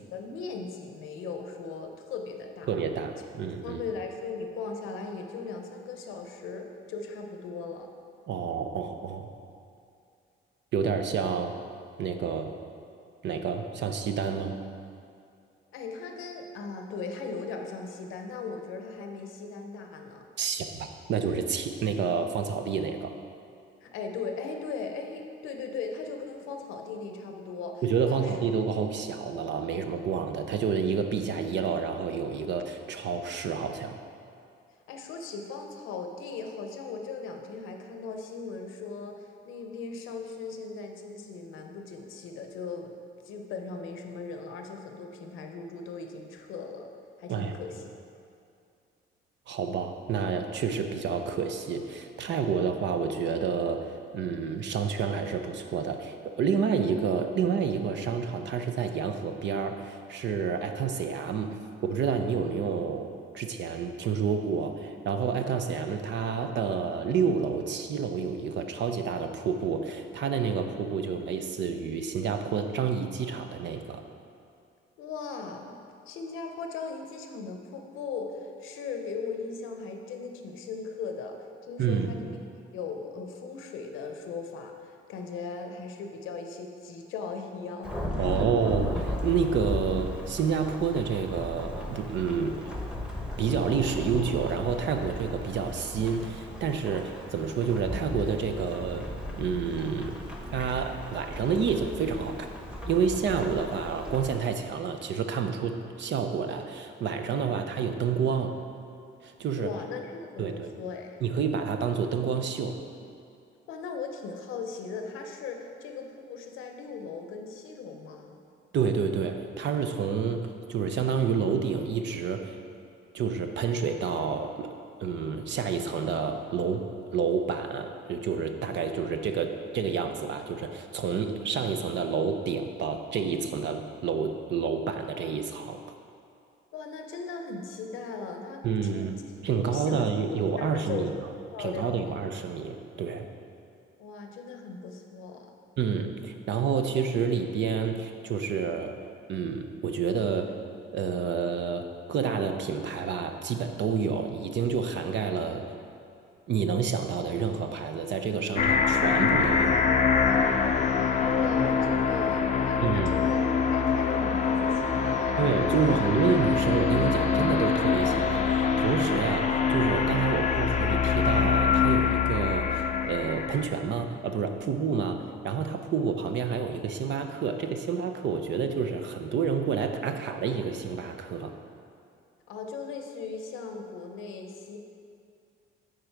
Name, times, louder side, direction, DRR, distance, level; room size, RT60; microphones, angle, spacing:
voice 1, 0.1-2.7 3.6-7.9 15.7-20.2 23.8-28.3 34.9-42.9 43.2-46.9 47.2-47.8 75.0-75.8 76.1-82.4 82.7-88.3 107.5-107.6 109.6-111.2 113.7-118.4 136.7-139.1 139.7-142.1 144.0-145.5 161.2-165.4 182.5-184.8, left 5 dB, 90° left, 4 dB, 0.7 m, -38 dB
voice 2, 2.7-3.8 8.3-9.3 10.7-11.5 12.0-12.5 13.2-14.6 20.4-23.1 27.8-34.0 47.3-47.6 49.5-53.9 54.1-61.5 61.8-63.1 63.3-74.0 81.8-82.1 88.2-92.7 93.4-100.2 100.5-102.5 102.9-108.6 109.2-109.7 110.4-110.7 111.2-112.8 118.7-122.6 123.1-124.7 125.0-135.8 138.6-139.1 139.4-141.1 141.6-143.3 145.8-149.0 149.3-150.5 150.9-155.6 156.5-159.8 162.8-163.1 165.4-181.5, right 6 dB, 65° right, 6 dB, 0.6 m, -29 dB
Thunderstorm / Rain, 87.8-104.4, left 1 dB, 5° right, 1.0 m, -36 dB
sound 1, 158.6-173.6, left 6 dB, 35° left, 0.5 m, -24 dB
9.3 x 3.8 x 4.6 m, 2.4 s
cardioid pair, 90°, 20 cm